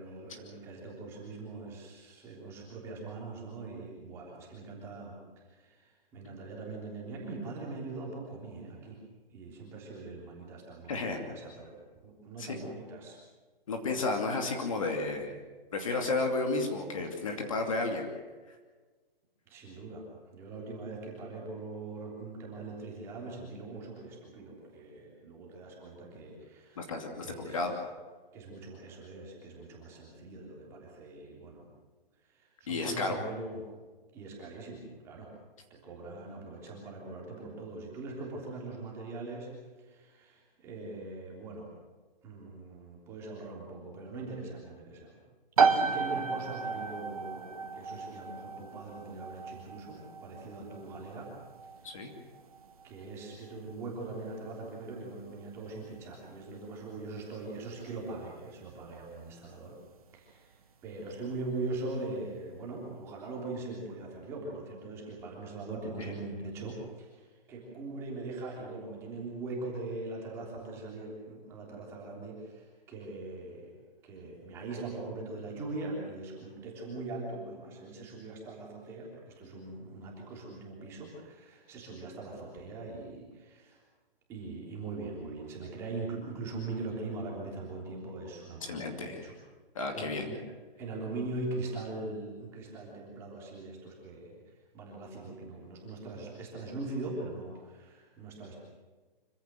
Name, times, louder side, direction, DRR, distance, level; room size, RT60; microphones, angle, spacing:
voice 1, 0.0-5.2 5.5-9.0 9.3-11.8 12.0-13.2 19.5-20.0 20.3-26.8 27.2-27.7 28.3-31.6 32.3-33.7 34.1-35.3 35.7-39.5 39.8-41.7 42.2-45.1 45.6-51.3 52.8-59.7 60.1-60.5 60.8-73.7 74.0-83.8 84.3-89.3 89.9-90.4 90.8-94.4 94.7-98.6, right 3 dB, 10° right, -3 dB, 3.4 m, -41 dB
voice 2, 10.9-11.2 12.4-12.6 13.7-15.4 15.7-18.1 26.8-27.7 32.7-33.2 51.8-52.1 66.0-66.1 88.6-89.3 89.7-90.3, left 3 dB, 35° left, 3 dB, 2.7 m, -32 dB
sound 1, 45.6-60.1, right 5 dB, 40° right, 1.5 m, -35 dB
26.0 x 16.5 x 7.7 m, 1.4 s
hypercardioid pair, 180°, 29 cm